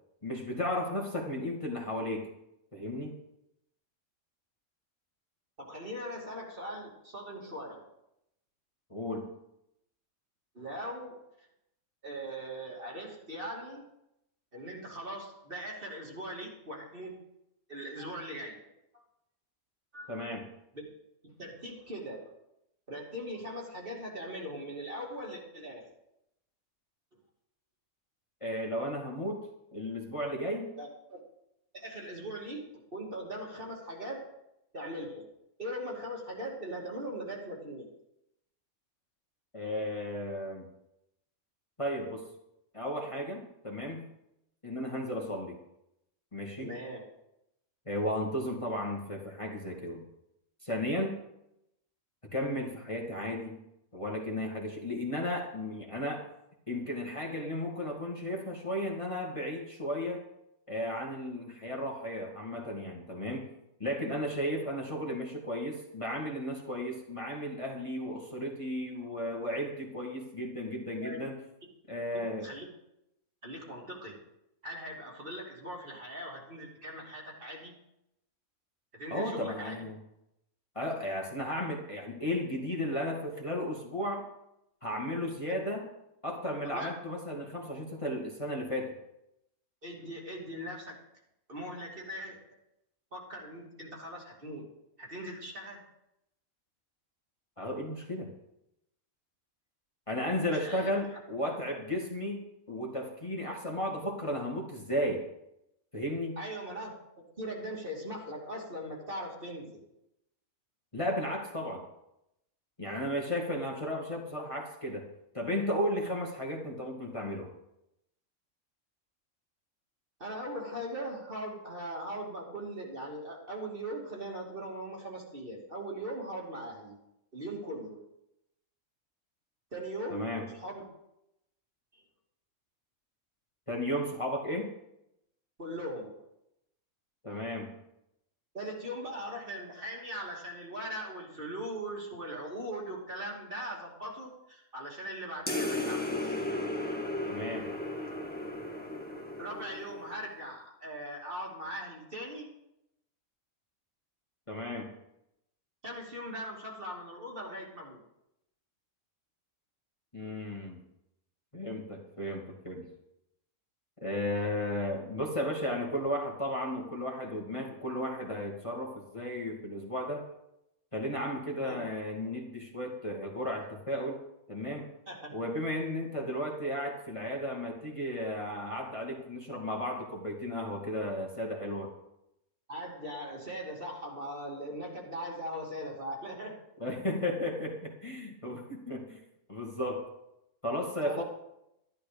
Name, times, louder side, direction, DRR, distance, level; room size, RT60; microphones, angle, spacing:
voice 1, 0.2-2.3 2.7-3.2 8.9-9.3 20.1-20.5 28.4-29.4 29.7-30.8 39.5-40.7 41.8-42.3 42.7-44.1 44.6-45.6 46.3-46.7 47.9-50.1 50.6-51.2 52.3-53.6 53.9-56.3 56.7-60.2 60.7-63.5 63.8-71.4 71.9-72.5 79.1-80.0 80.8-84.3 84.8-85.9 86.2-89.0 97.6-98.3 100.1-105.2 105.9-106.4 110.9-111.8 112.8-115.1 115.3-117.5 130.1-130.5 133.7-134.7 137.2-137.7 147.3-147.7 154.5-154.9 160.1-160.8 161.5-162.9 164.0-170.2 170.9-174.2 174.5-174.9 175.3-181.9 186.8-189.2 189.5-190.1 190.6-191.2, left 1 dB, 20° left, -1 dB, 2.1 m, -34 dB
voice 2, 5.6-7.8 10.5-11.2 12.0-13.9 14.5-17.2 17.7-19.0 19.9-20.3 20.7-21.0 21.2-22.3 22.9-25.9 30.8-31.2 31.7-34.3 34.7-35.3 35.6-37.9 46.6-47.1 71.0-71.2 72.1-72.7 73.4-74.2 74.6-77.7 78.9-79.8 85.5-85.6 86.6-86.9 89.8-91.0 91.5-92.6 93.1-94.7 95.0-95.8 100.6-101.2 106.4-109.8 120.2-127.0 127.3-128.0 129.7-130.9 131.9-132.0 135.6-136.2 138.5-146.4 149.4-152.5 155.8-158.0 171.6-171.8 175.1-175.3 182.7-186.6 191.0-191.2, equal, 40° right, -2 dB, 2.9 m, -40 dB
sound 1, 145.5-150.3, left 2 dB, 5° left, 1.7 m, -35 dB
13.5 x 12.0 x 5.1 m, 0.83 s
omnidirectional pair, 1.5 m